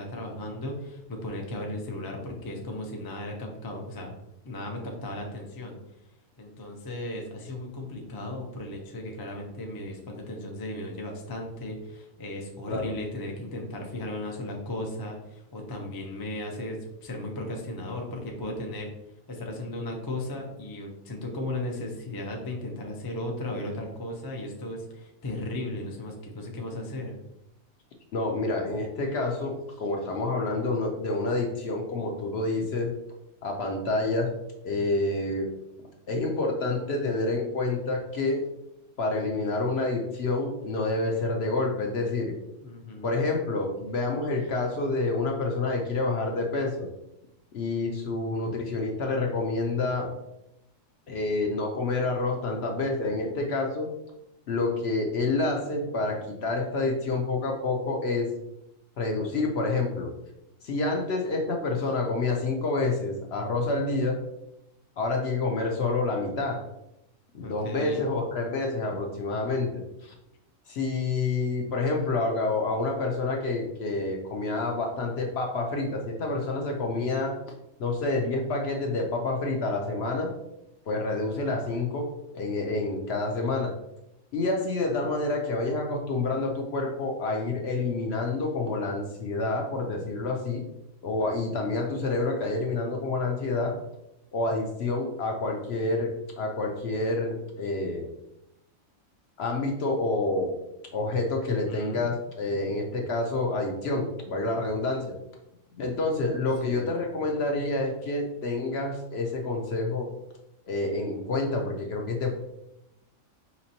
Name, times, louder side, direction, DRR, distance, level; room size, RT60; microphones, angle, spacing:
voice 1, 0.0-4.1 4.4-5.8 6.4-18.9 19.3-27.1 42.6-43.1 67.4-68.1 101.4-102.1 102.5-102.7 106.6-107.0, left 1 dB, 30° left, 1 dB, 0.4 m, -36 dB
voice 2, 28.1-32.9 33.4-34.4 34.6-35.5 36.1-38.4 39.0-42.4 43.0-46.9 47.5-50.1 51.1-53.9 54.5-58.3 59.0-60.1 60.6-64.2 65.0-66.6 67.3-70.1 70.7-77.4 77.8-80.3 80.9-82.1 82.3-83.7 84.3-90.7 91.0-93.8 94.3-98.1 99.4-100.6 100.9-105.2 105.8-110.1 110.7-112.3, left 2 dB, 60° left, 2 dB, 0.7 m, -28 dB
5.0 x 2.9 x 2.7 m, 0.84 s
omnidirectional pair, 1.4 m